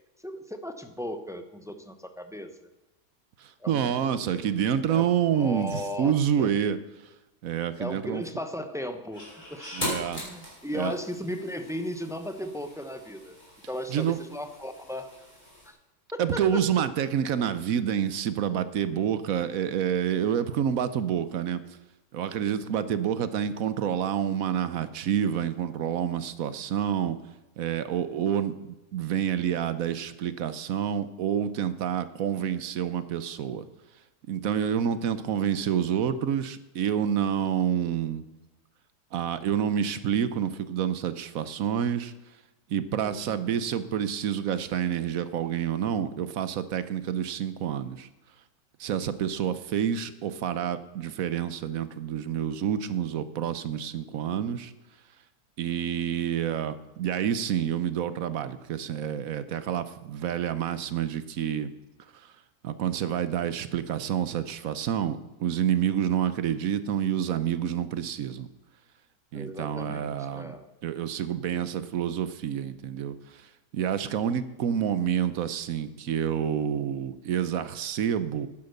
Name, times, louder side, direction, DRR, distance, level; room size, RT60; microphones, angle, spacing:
voice 1, 0.2-2.5 3.6-4.5 4.9-6.5 7.8-13.4 13.7-15.1 15.6-15.8 16.1-16.9 43.0-43.6 69.3-70.7, equal, 5° right, 8 dB, 0.5 m, -37 dB
voice 2, 3.4-6.8 7.4-8.2 9.7-10.9 13.9-14.2 16.2-21.6 22.1-27.2 27.6-33.6 34.3-38.3 39.1-42.1 42.7-48.1 48.8-54.7 55.6-61.7 62.2-62.3 62.6-68.5 69.3-70.5 70.8-73.5 73.7-78.5, right 9 dB, 65° right, 13 dB, 1.1 m, -28 dB
sound 1, 9.1-15.7, left 1 dB, 30° left, 5.7 m, -40 dB
11.0 x 9.8 x 6.6 m, 1.0 s
omnidirectional pair, 1.7 m